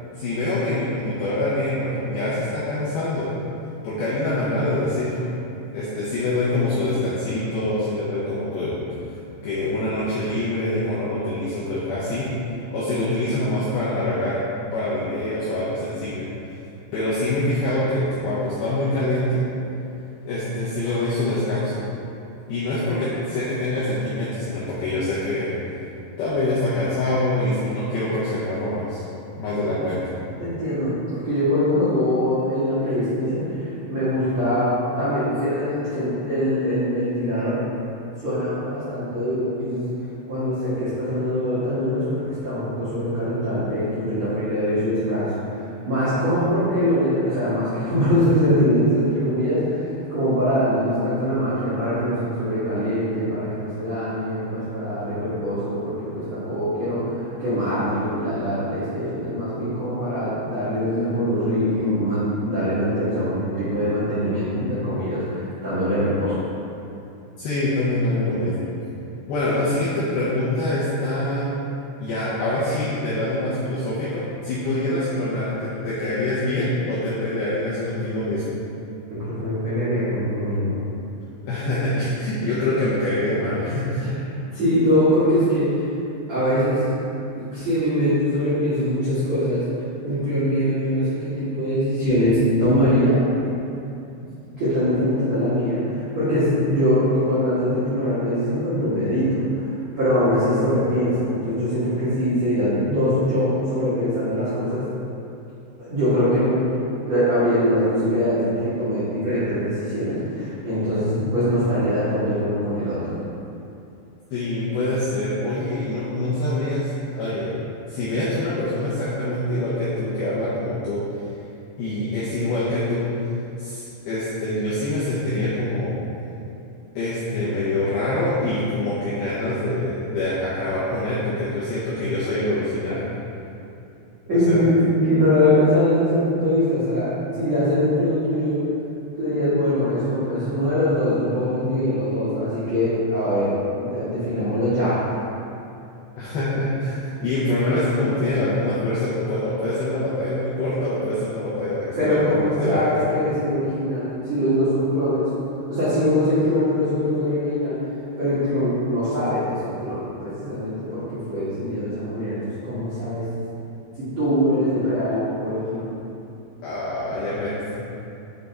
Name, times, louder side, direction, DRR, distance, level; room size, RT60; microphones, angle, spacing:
voice 1, 0.2-3.3 3.8-5.3 5.7-8.8 9.4-12.3 12.7-14.4 14.7-16.2 16.9-19.4 20.2-21.8 22.5-25.5 26.2-29.0 29.4-30.2 67.4-68.7 69.3-71.5 72.0-78.6 81.4-84.1 114.3-117.5 117.8-121.0 121.8-123.1 123.6-126.0 127.0-133.0 134.3-134.6 146.2-153.0 166.6-167.8, left 1 dB, 85° left, -9 dB, 2.2 m, -25 dB
voice 2, 30.4-34.7 35.0-37.6 38.2-39.9 40.3-49.7 50.1-66.4 79.1-80.8 84.0-84.2 84.5-85.9 86.3-86.9 87.5-89.6 90.0-93.2 94.6-104.8 105.8-106.6 107.0-113.2 134.3-137.1 137.4-138.6 139.2-145.1 151.9-155.3 155.7-157.8 158.2-163.2 164.0-165.9, equal, 80° right, -13 dB, 1.5 m, -22 dB
7.5 x 3.5 x 4.1 m, 2.7 s
omnidirectional pair, 5.6 m